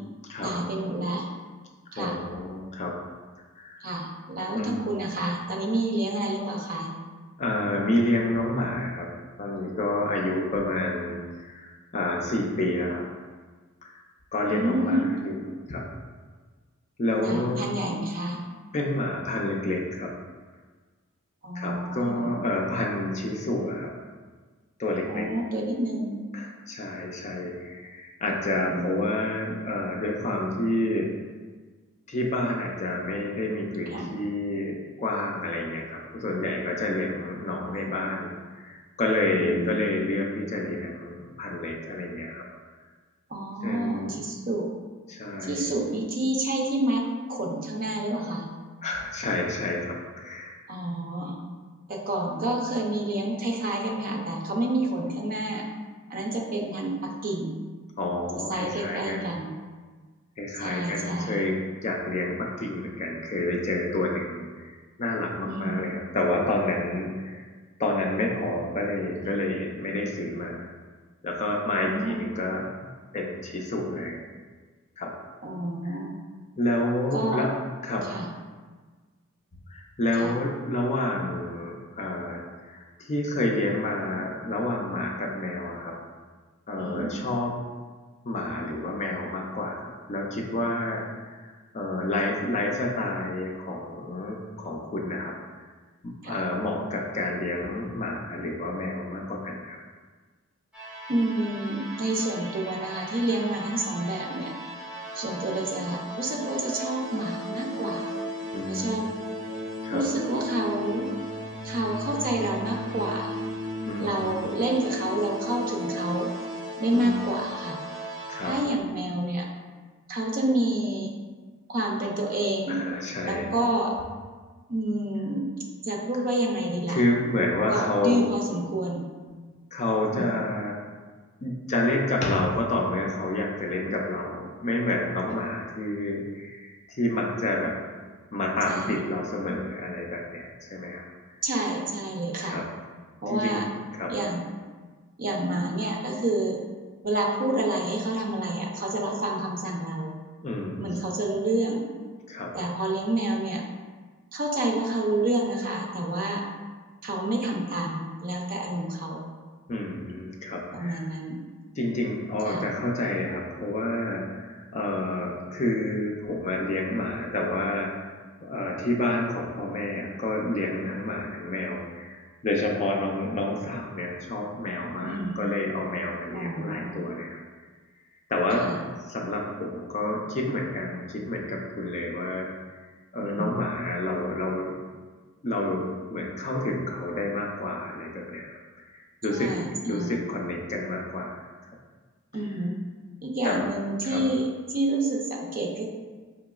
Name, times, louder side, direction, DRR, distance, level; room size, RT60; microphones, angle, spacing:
voice 1, 0.4-1.3 1.9-2.2 3.8-6.9 14.5-15.1 17.2-18.4 21.4-22.3 25.1-26.2 28.5-29.0 33.9-34.1 37.7-38.0 39.4-39.9 43.3-44.7 45.4-48.5 50.7-51.4 51.9-55.6 56.1-57.5 58.3-59.5 60.6-61.4 65.4-65.8 69.2-69.4 71.8-72.2 75.4-76.1 77.1-77.4 78.1-78.3 80.2-80.3 86.8-87.1 96.2-96.4 101.1-104.5 105.1-108.1 108.7-109.1 109.9-111.1 111.6-113.4 114.0-116.3 116.8-117.8 118.4-119.5 120.1-121.1 121.7-122.8 123.2-124.0 124.7-125.5 125.8-127.0 127.7-129.1 130.1-130.2 138.7-139.0 141.4-142.6 143.2-143.7 144.1-144.5 145.2-146.6 147.0-150.2 150.8-151.8 152.5-153.6 154.3-156.4 157.0-159.2 160.7-161.4 162.5-162.6 175.0-175.3 176.3-177.0 178.5-178.8 183.2-183.5 189.3-190.1 192.3-192.8 193.2-195.9, right 1 dB, 45° right, 0 dB, 0.6 m, -28 dB
voice 2, 1.9-3.0 3.6-3.8 4.5-4.8 7.4-9.1 9.4-13.1 13.8-14.0 14.3-15.4 15.7-15.9 17.0-17.7 18.7-20.1 21.5-23.9 24.8-25.3 26.3-31.1 32.1-42.4 43.6-44.2 45.1-45.7 48.8-50.6 58.0-59.4 60.4-64.7 65.0-67.4 67.8-70.7 71.2-72.7 73.1-74.2 75.0-75.1 75.8-75.9 76.6-77.5 77.8-78.1 79.7-86.0 86.7-87.6 88.2-95.3 96.0-99.8 108.5-109.1 109.8-110.0 113.9-114.5 116.9-117.1 118.3-118.5 122.7-123.5 126.9-128.3 129.7-130.8 131.4-137.7 138.3-141.4 142.4-142.6 143.3-144.1 150.4-150.9 152.3-152.5 159.7-161.0 161.8-167.9 168.4-177.4 178.3-178.8 179.1-182.5 183.1-184.7 185.4-188.6 188.9-189.5 189.8-191.8 193.4-193.6 194.0-194.2, left 1 dB, 35° left, 0 dB, 0.4 m, -29 dB
sound 1, 100.7-118.6, equal, 5° right, 0.7 m, -36 dB
5.0 x 2.9 x 2.3 m, 1.4 s
head